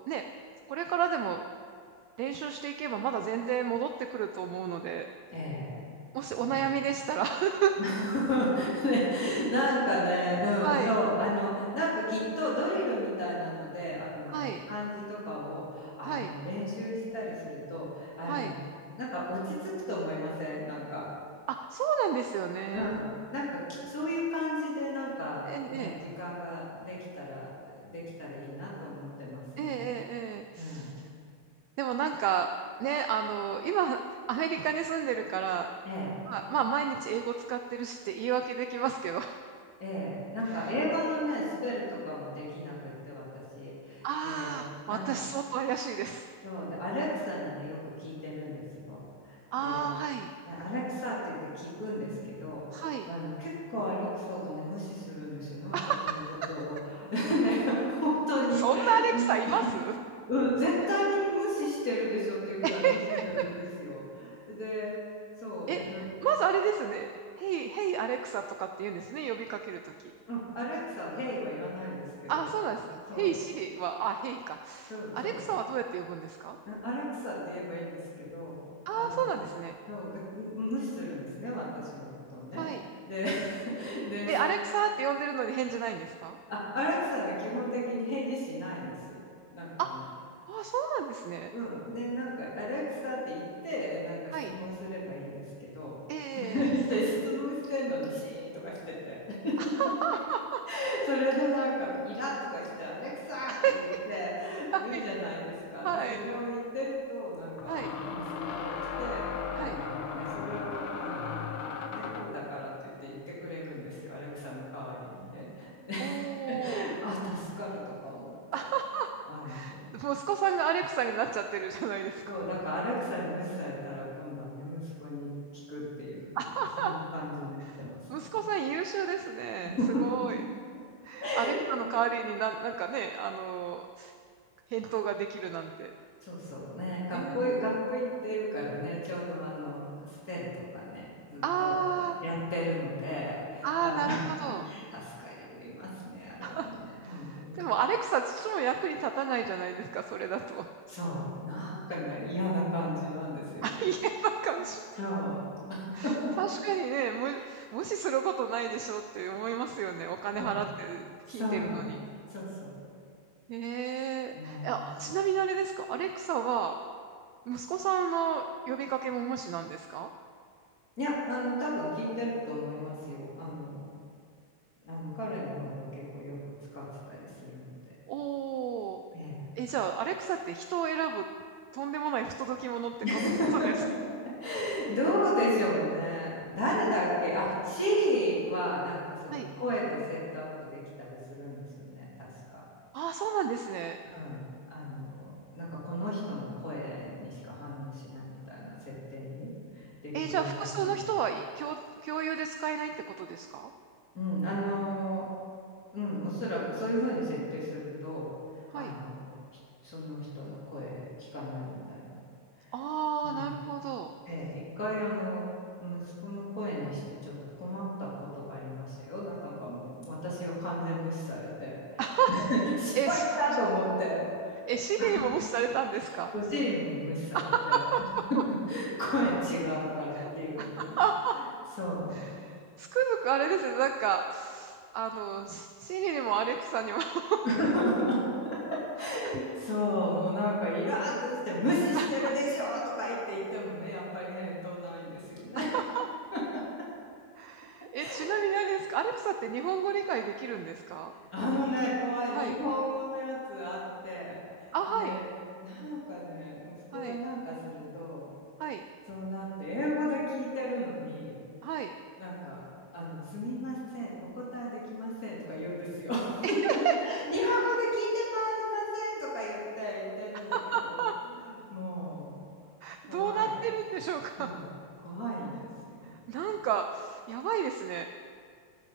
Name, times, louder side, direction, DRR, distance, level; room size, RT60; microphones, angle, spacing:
voice 1, 0.7-1.4 2.2-5.1 6.1-7.8 10.6-10.9 14.3-14.6 16.0-16.3 18.3-18.6 21.5-23.0 25.4-25.9 29.6-30.9 31.8-32.5 32.8-34.0 34.3-35.7 36.3-39.4 40.5-40.7 44.0-46.3 49.5-50.3 52.7-53.1 55.7-56.5 58.5-59.9 62.6-63.5 65.7-69.9 72.3-76.6 78.9-79.7 82.5-82.8 84.3-86.4 89.8-90.2 90.5-91.5 94.3-94.5 96.1-96.7 99.6-100.6 103.5-104.0 104.7-105.0 105.8-106.2 107.7-107.9 109.5-109.8 116.0-116.9 118.5-119.1 119.4-122.3 126.4-127.0 127.6-130.4 131.0-134.1 134.7-135.9 137.1-137.8 141.4-142.2 143.6-144.7 146.4-146.7 147.0-150.7 153.6-154.8 155.9-162.0 163.5-166.8 167.5-170.1 178.1-179.0 179.6-181.3 181.7-183.0 183.5-183.7 189.3-189.5 192.9-194.0 200.1-203.7 208.7-208.9 212.7-214.1 222.0-222.3 223.0-223.2 224.7-226.3 227.3-228.2 230.1-230.3 230.6-231.4 232.1-237.4 239.0-239.4 241.9-242.3 245.7-246.1 247.4-251.1 252.3-252.5 254.7-255.2 256.9-257.2 258.6-258.8 261.6-261.9 266.4-267.0 270.3-271.2 272.8-274.5 276.1-278.1, right 9 dB, 80° right, 8 dB, 1.6 m, -31 dB
voice 2, 5.3-5.9 6.4-6.5 7.8-18.6 19.0-21.1 22.7-29.9 30.5-30.9 35.8-36.2 39.8-44.6 44.9-45.2 46.4-49.9 50.5-55.8 56.0-56.2 56.5-59.3 60.3-63.0 63.2-64.9 65.4-66.1 70.3-72.5 73.1-73.3 74.9-75.4 76.7-78.6 78.9-79.4 79.9-82.6 83.1-84.3 86.5-89.2 89.5-89.9 91.5-95.9 96.3-99.6 100.7-108.7 109.0-109.2 109.5-111.4 111.9-112.7 113.0-118.6 119.3-119.8 122.3-126.3 126.8-128.4 129.8-130.0 131.2-131.6 136.2-141.8 142.0-144.2 144.7-147.6 150.9-153.8 155.0-155.4 155.7-156.3 160.3-160.6 161.3-161.9 162.3-162.8 164.3-164.7 171.0-173.8 174.8-177.7 179.1-179.5 183.0-183.9 184.4-192.6 194.1-195.3 195.5-199.5 199.7-201.0 204.1-205.2 205.9-208.3 208.7-209.3 209.8-212.2 213.2-213.5 214.3-215.4 215.8-222.0 222.3-224.6 225.0-225.2 226.3-227.8 228.3-228.4 228.7-231.0 231.8-232.3 237.4-238.2 238.5-245.7 246.3-246.6 248.0-248.4 251.2-255.3 255.6-258.3 259.1-261.4 262.2-262.6 262.9-270.6 270.8-271.0 271.4-272.3 273.1-273.5 274.4-274.7 275.0-275.7 276.0-276.1, equal, 30° left, -6 dB, 3.8 m, -33 dB
sound 1, 105.6-105.7 107.6-112.4, left 6 dB, 80° left, 1.2 m, -36 dB
13.5 x 12.5 x 5.4 m, 2.2 s
omnidirectional pair, 3.5 m